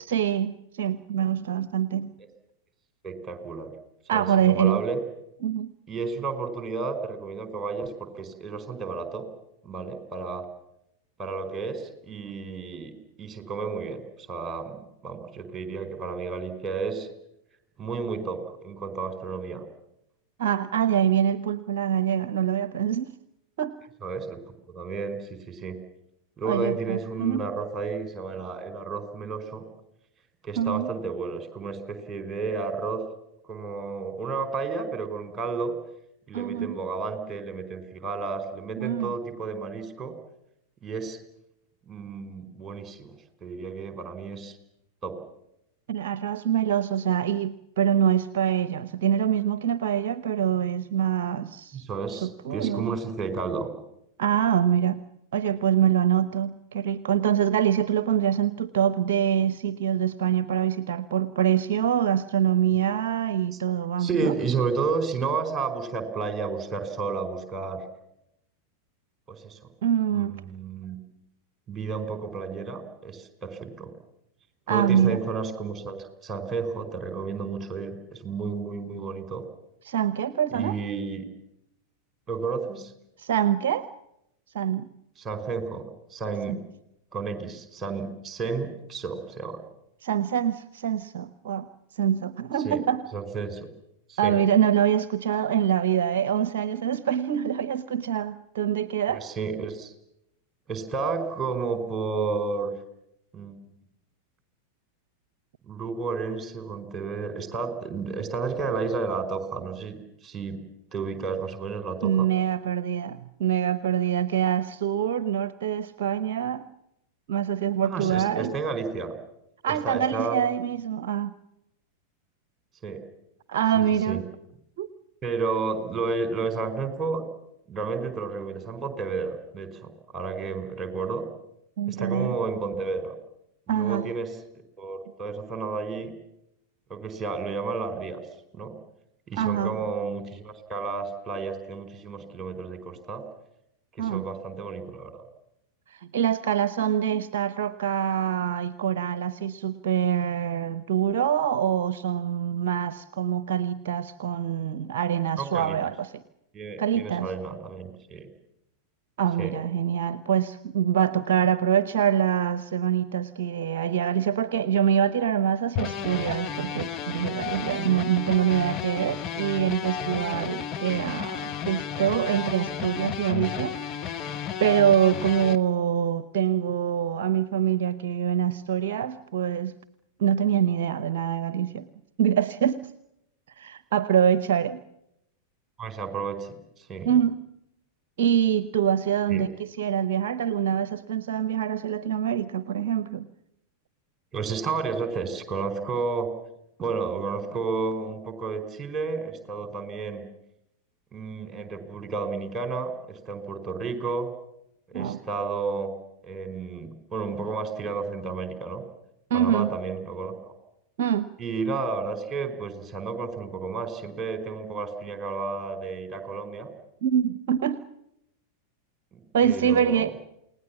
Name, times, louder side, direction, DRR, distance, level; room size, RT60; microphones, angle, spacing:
voice 1, 0.0-2.1 4.1-4.8 5.4-5.7 20.4-23.1 23.6-23.8 26.4-27.5 30.6-30.9 36.3-36.8 38.8-39.1 45.9-51.8 52.1-53.0 54.2-55.0 55.3-64.4 69.8-70.4 74.7-75.2 79.8-80.8 83.2-83.9 84.5-84.9 86.5-86.6 90.0-93.0 94.2-99.2 112.0-116.7 117.3-118.5 119.6-121.3 123.5-124.2 124.8-124.9 131.8-132.4 133.7-134.1 139.4-139.8 144.0-144.2 145.9-156.2 156.8-157.3 159.2-174.2 174.6-179.8 180.2-181.9 182.2-182.9 183.6-184.8 187.0-187.4 188.2-193.3 204.9-205.2 209.3-209.7 211.0-211.3 217.0-217.8 219.3-220.1, right 9 dB, 55° right, 16 dB, 0.8 m, -25 dB
voice 2, 3.0-3.7 4.1-5.0 5.9-9.3 9.6-10.4 11.2-12.9 13.2-14.0 14.3-17.1 17.8-19.6 24.0-25.8 26.4-29.7 30.4-33.0 33.5-35.7 36.3-40.1 40.8-41.2 41.9-43.1 43.4-44.5 45.0-45.2 51.7-53.7 64.0-67.8 69.3-69.6 70.1-71.0 71.7-73.9 74.7-79.4 80.5-81.2 82.3-82.9 85.2-86.6 87.1-89.6 92.6-92.8 93.1-93.7 94.1-94.4 99.1-99.9 100.7-102.7 103.3-103.6 105.7-110.6 110.9-112.3 117.8-119.1 119.7-120.4 122.8-123.0 123.8-124.2 125.2-127.2 127.7-131.2 131.9-133.1 133.7-134.3 134.8-136.1 136.9-138.2 138.5-138.7 139.3-143.2 143.9-145.2 155.4-155.8 156.5-158.3 159.4-159.5 185.8-186.6 186.9-187.1 189.3-189.4 194.3-196.3 196.8-200.2 201.1-204.3 204.9-205.9 206.2-208.8 209.3-210.5 211.4-216.7 219.1-220.1, right 4 dB, 20° right, 8 dB, 5.0 m, -32 dB
sound 1, 165.8-175.6, left 8 dB, 30° left, 1.1 m, -33 dB
29.0 x 19.0 x 7.3 m, 0.81 s
figure-of-eight pair, 90°, 0 cm